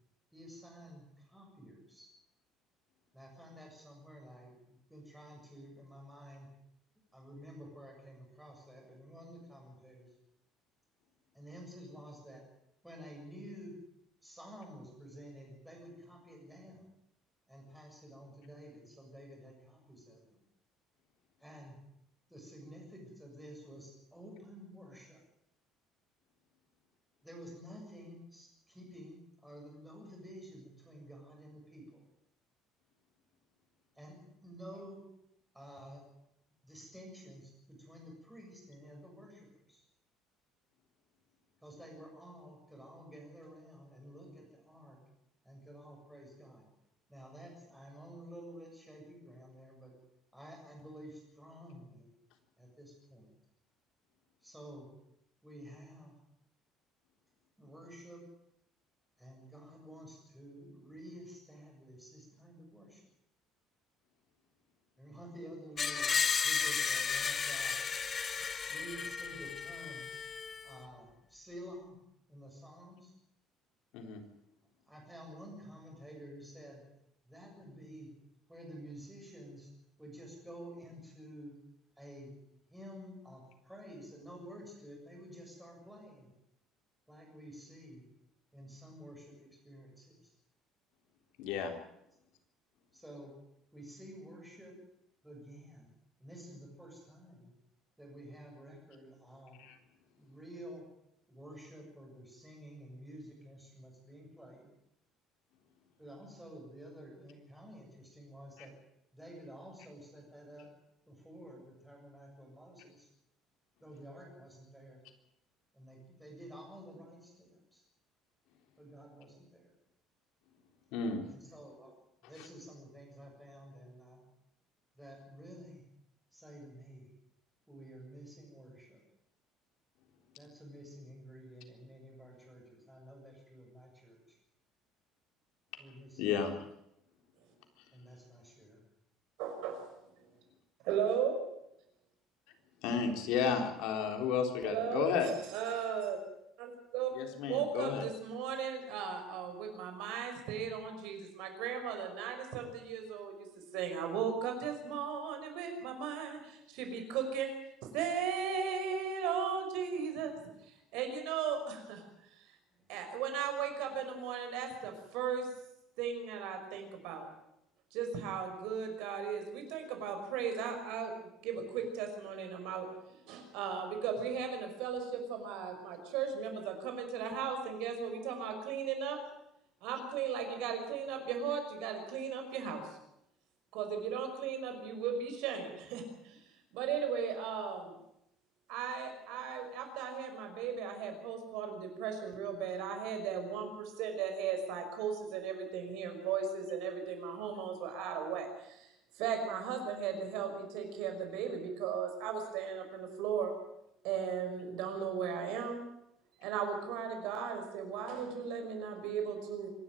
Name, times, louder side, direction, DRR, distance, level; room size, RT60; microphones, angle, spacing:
voice 1, 0.3-2.1 3.1-6.5 7.1-10.1 11.3-12.4 12.8-13.8 14.2-16.9 17.5-20.4 21.4-21.8 22.3-25.2 27.2-32.0 34.0-35.1 35.5-36.0 36.6-39.8 41.6-45.0 45.4-46.7 47.1-49.9 50.3-52.1 52.6-53.3 54.4-54.9 55.4-56.1 57.6-58.2 59.2-63.1 65.0-67.9 68.7-70.1 70.6-72.0 72.3-73.1 74.9-76.8 77.2-78.1 78.5-79.7 80.0-81.6 82.0-82.3 82.7-86.3 87.1-88.1 88.5-90.3 92.9-93.3 93.7-94.8 95.2-95.9 96.2-97.5 98.0-99.6 100.2-100.8 101.3-104.7 106.0-108.8 109.1-110.7 111.1-113.1 113.8-115.0 115.7-117.8 118.8-119.7 121.3-121.9 122.3-124.2 124.9-125.8 126.3-127.1 127.7-129.0 130.4-134.4 135.8-136.4 137.9-138.8 162.7-162.9, equal, 5° right, 0 dB, 7.2 m, -51 dB
Screech, 65.8-70.7, left 5 dB, 25° left, 1.1 m, -34 dB
voice 2, 91.4-91.7 99.6-99.7 120.9-121.2 136.2-136.5 142.8-145.3 147.1-148.0, left 6 dB, 75° left, 4 dB, 3.8 m, -32 dB
voice 3, 139.4-139.9 140.8-141.4 144.6-146.2 146.6-147.1 147.5-157.5 157.8-160.4 160.7-162.0 162.9-165.5 166.0-167.3 167.9-171.1 171.4-179.2 179.8-183.0 183.7-186.4 186.7-188.0 188.7-203.5 204.0-205.8 206.4-209.7, right 7 dB, 75° right, 5 dB, 5.7 m, -36 dB
25.5 x 12.5 x 9.2 m, 0.81 s
cardioid pair, 175°, 0 cm